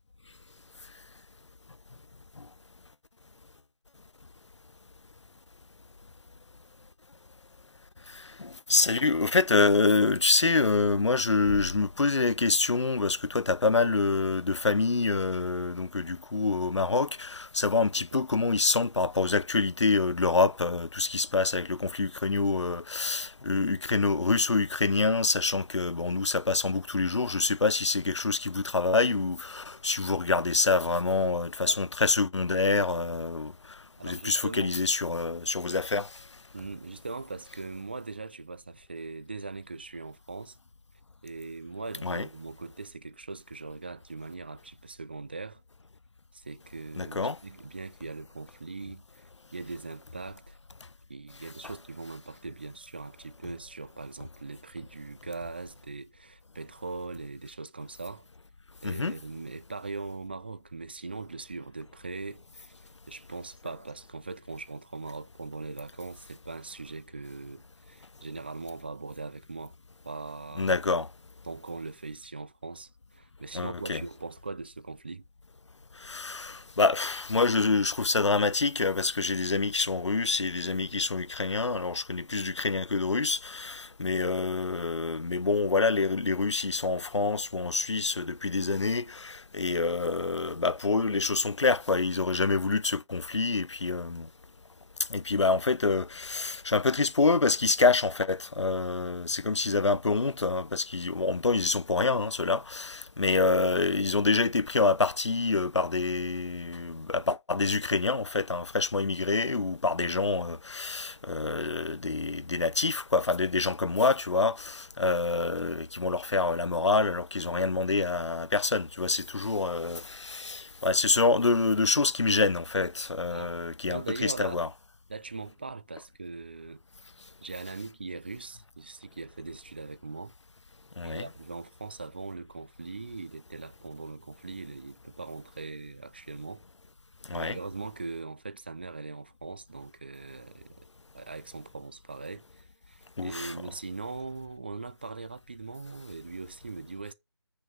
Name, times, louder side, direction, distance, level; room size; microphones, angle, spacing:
voice 1, 8.1-36.2 42.0-42.3 47.0-47.4 58.8-59.2 70.6-71.1 73.5-74.0 76.0-94.3 95.1-124.7 131.0-131.2 137.3-137.6 143.2-143.5, left 3 dB, 90° left, 0.7 m, -26 dB
voice 2, 34.0-34.7 36.5-40.6 41.2-45.6 46.3-49.2 49.5-50.6 51.1-58.3 58.8-62.8 63.1-69.7 70.0-70.8 71.4-75.2 103.7-103.9 123.3-123.5 123.9-124.6 125.1-126.8 127.4-130.3 131.0-136.6 137.3-140.8 141.1-147.1, right 3 dB, 20° right, 0.5 m, -40 dB
7.0 x 6.5 x 7.0 m
figure-of-eight pair, 165°, 15 cm